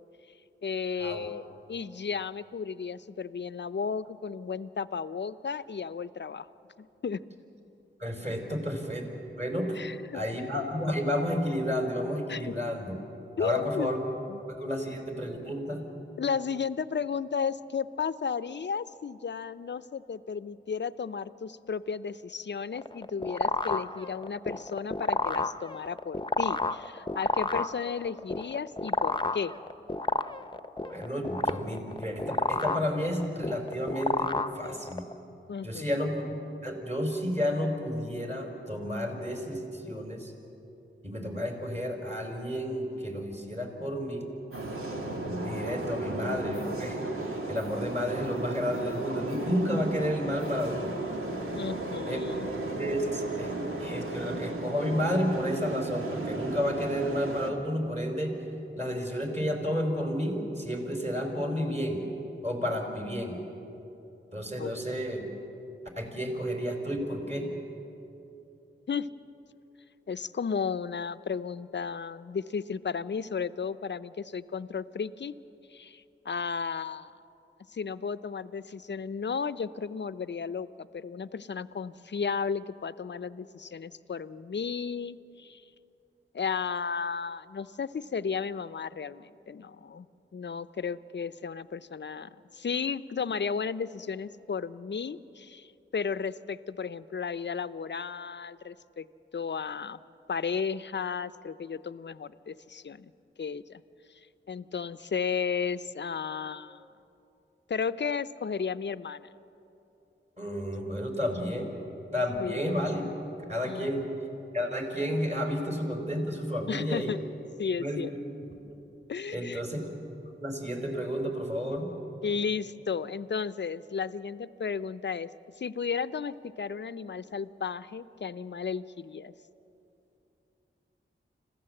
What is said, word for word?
Eh, Ah, y ya me cubriría súper bien la boca con un buen tapaboca y hago el trabajo. perfecto, perfecto. Bueno, ahí vamos, ahí vamos equilibrando, y vamos equilibrando. Ahora, por favor, voy con la siguiente pregunta. La siguiente pregunta es, ¿qué pasaría si ya no se te permitiera tomar tus propias decisiones y tuvieras que elegir a una persona para que las tomara por ti? ¿A qué persona elegirías y por qué? Bueno, yo, mi- mira, esta, esta para mí es relativamente fácil. Yo si ya no, pu- Ujú. yo si ya no pudiera tomar decisiones y me tocara escoger a alguien que lo hiciera por mí, directo a mi madre, porque el amor de madre es lo más grande del mundo. Nu- Nunca va a querer el mal para uno. Entonces, eh, es verdad que escojo a mi madre por esa razón, porque nunca va a querer el mal para uno, por ende, las decisiones que ella tome por mí siempre serán por mi bien o para mi bien. Entonces, no Ujú. sé a quién escogerías tú y por qué. Es como una pregunta difícil para mí, sobre todo para mí que soy control freaky. Ah, si no puedo tomar decisiones, no, yo creo que me volvería loca, pero una persona confiable que pueda tomar las decisiones por mí, ah, no sé si sería mi mamá realmente, no, no creo que sea una persona, sí tomaría buenas decisiones por mí, pero respecto, por ejemplo, a la vida laboral, respecto a parejas, creo que yo tomo mejores decisiones que ella. Entonces, ah, creo que escogería a mi hermana. Mm, bueno, también, también es Sí. válido. Cada quien, Ujú. cada quien ha visto su contexto, su familia y Sí, es pues, cierto. entonces, la siguiente pregunta, por favor. Listo. Entonces, la siguiente pregunta es, si pudieras domesticar un animal salvaje, ¿qué animal elegirías?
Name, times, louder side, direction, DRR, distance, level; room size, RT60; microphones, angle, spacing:
voice 1, 0.6-6.5 6.8-7.2 8.5-8.6 9.7-10.2 12.3-12.6 13.4-13.9 14.3-14.4 16.2-29.5 35.5-35.9 51.5-52.5 64.6-64.7 68.9-69.1 70.1-75.3 75.7-77.1 77.7-85.6 86.3-90.1 90.3-99.1 99.3-100.0 100.3-103.1 103.4-103.8 104.5-106.8 107.7-109.3 112.4-112.7 113.6-113.9 116.7-117.2 117.6-118.1 119.1-119.6 122.2-125.3 125.6-129.3, left 6 dB, 60° left, 14 dB, 0.6 m, -34 dB
voice 2, 8.0-9.1 9.4-9.8 10.1-13.0 13.4-14.0 14.5-15.9 30.8-34.3 34.6-35.0 35.6-36.2 36.6-40.3 41.0-44.3 45.2-47.1 47.5-51.0 52.1-52.2 52.5-53.5 53.8-58.4 58.8-62.0 62.4-63.4 64.3-65.2 66.0-67.5 110.4-111.7 112.1-113.1 113.5-114.1 114.5-117.1 117.8-118.0 119.3-119.9 120.4-121.9, equal, 30° right, 2 dB, 4.5 m, -31 dB
sound 1, 22.7-35.1, left 2 dB, 20° left, 0.8 m, -31 dB
sound 2, 44.5-57.5, right 2 dB, 90° right, 1.9 m, -35 dB
26.5 x 15.0 x 7.8 m, 2.9 s
cardioid pair, 45°, 21 cm